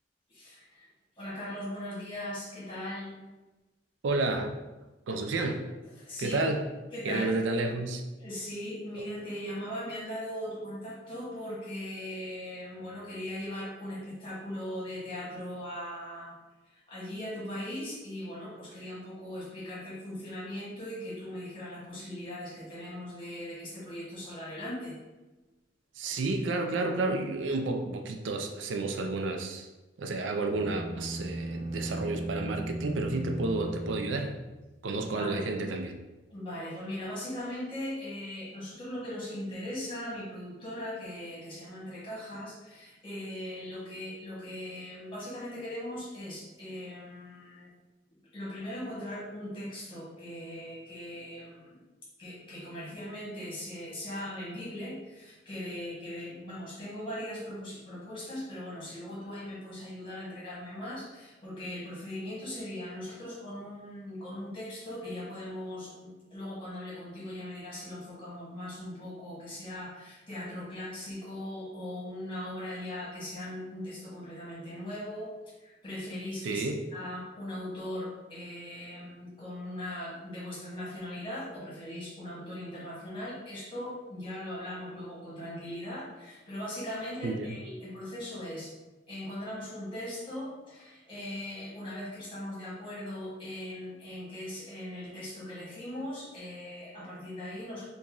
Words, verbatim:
Hola Carlos, buenos días, ¿qué tal? Hola, Concepción. ¿Qué Sí, tal? ¿qué ¿Qué tal? andas de tan lejos? Sí, mira, te llamaba, me han dado tu contacto porque, bueno, quería llevar un espectáculo de teatro a- allí, a tu país, y bueno, pues quería un poco explicarte el funcionamiento y que tú me dijeras las posibilidades que tenemos de, de que este proyecto salga adelante. Sí, claro, claro, claro. Y un po- poquitos hacemos algunas, o sea, hago algunos desarrollos para marketing, pero sí te puedo, te puedo ayudar. Conozco algo de Va- gente también. Vale, pues mira, básicamente eh, nosotros lo que nos interesa, mi productora que, que se llama Entre Cajas, eh, lo que, lo que básicamente queremos es, eh, lo primero, encontrar un texto que, que- que- que comercialmente se- sea vendible, que de, que de- vamos, tengo varias propos- propuestas, pero bueno, si luego tú ahí me puedes ayudar a entregarme más, porque el procedimiento sería nosotros con un, con un texto que ya podemos, luego cuando hable contigo ya me dirás si lo enfocamos más un poco, que sea teatro clásico o una obra ya que sea un un texto completamente nuevo. ¿Preferís que Sí. sea un autor eh, con una de vuestra nacionalidad o preferís un autor internacional? Esto ya lo hablamos luego con tranquilidad, pero básicamente Ya. el, el proceso es encontramos un texto. Eh, una vez que estamos de acuerdo en, en qué es en el texto que elegimos, eh, a partir de ahí nos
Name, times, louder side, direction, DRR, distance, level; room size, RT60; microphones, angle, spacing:
voice 1, 0.3-0.9 1.2-3.1 5.8-6.4 6.9-7.4 8.2-16.3 16.6-25.0 34.9-35.4 36.3-47.7 48.3-51.8 52.2-75.3 75.6-76.6 76.9-88.7 89.1-97.9, left 1 dB, 30° left, -7 dB, 1.4 m, -39 dB
voice 2, 4.0-4.5 5.1-5.6 6.2-6.6 7.0-8.0 26.0-29.7 30.0-34.3 34.8-36.0 76.4-76.8 87.2-87.6, right 2 dB, 90° right, 5 dB, 0.4 m, -31 dB
sound 1, 30.4-34.8, right 1 dB, 15° right, 0.7 m, -37 dB
2.9 x 2.6 x 3.7 m, 1.1 s
head